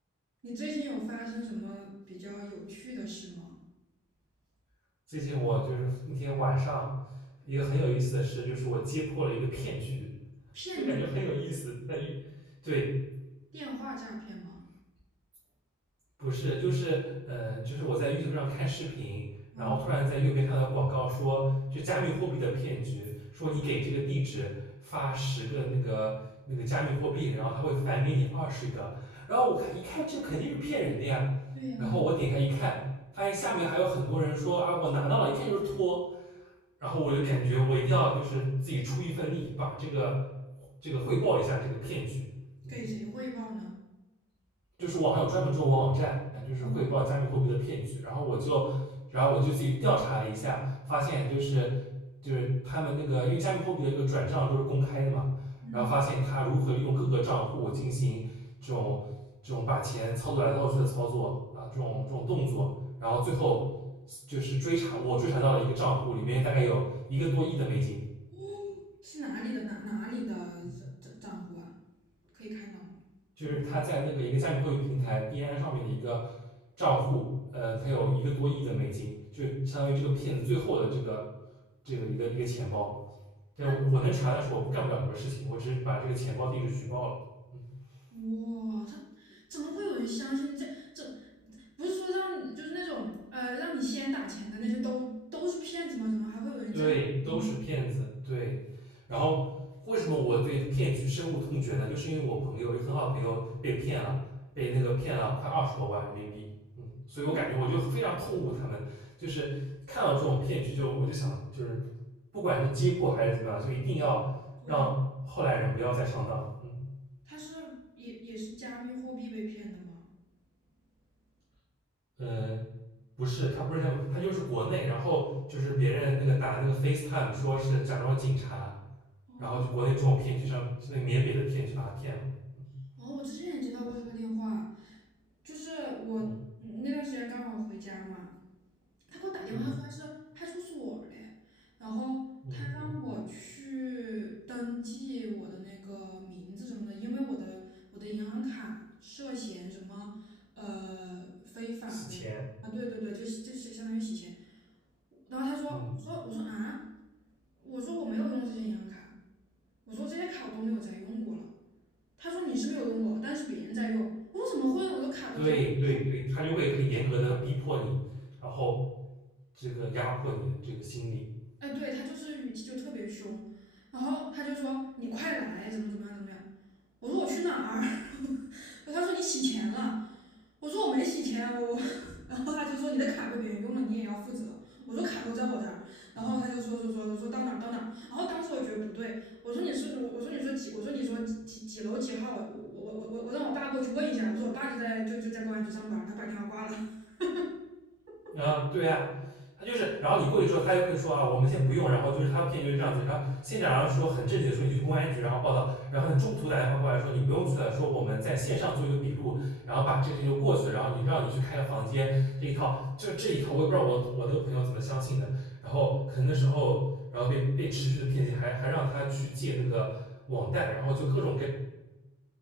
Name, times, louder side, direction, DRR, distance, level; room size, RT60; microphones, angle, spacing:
voice 1, 0.4-3.6 10.5-10.9 13.5-14.6 19.5-19.7 31.5-31.9 42.7-43.8 46.6-46.8 55.6-55.9 68.3-71.7 72.3-73.0 73.4-73.5 83.6-83.8 88.1-96.9 97.2-97.4 107.2-107.3 114.6-114.8 117.3-120.1 129.3-129.6 133.0-135.0 135.4-138.3 139.1-152.4 152.6-154.6 155.3-156.8 157.6-159.1 159.9-161.5 162.2-165.5 171.6-176.4 177.0-197.5 198.1-198.4, right 1 dB, 65° right, -3 dB, 1.0 m, -36 dB
voice 2, 5.1-6.9 7.4-10.1 10.7-12.2 12.6-12.9 16.2-19.2 19.6-31.4 31.8-32.8 33.1-36.3 36.8-40.2 40.8-42.3 42.6-42.8 44.8-51.8 52.2-59.0 59.4-62.7 63.0-63.6 64.1-68.1 70.6-70.7 73.4-76.3 76.8-81.2 81.8-82.9 83.6-87.2 87.5-87.7 96.7-98.6 99.1-99.5 99.8-104.2 104.5-106.5 106.8-111.9 112.3-114.3 114.7-116.8 122.2-122.6 123.2-128.7 129.4-132.3 132.5-132.7 136.2-136.3 139.5-139.7 142.4-142.9 151.9-152.5 155.7-155.8 165.4-168.0 168.4-168.8 169.5-171.2 198.3-199.2 199.6-216.9 217.1-221.4, right 1 dB, 45° right, -10 dB, 1.3 m, -30 dB
4.8 x 2.4 x 2.4 m, 0.98 s
head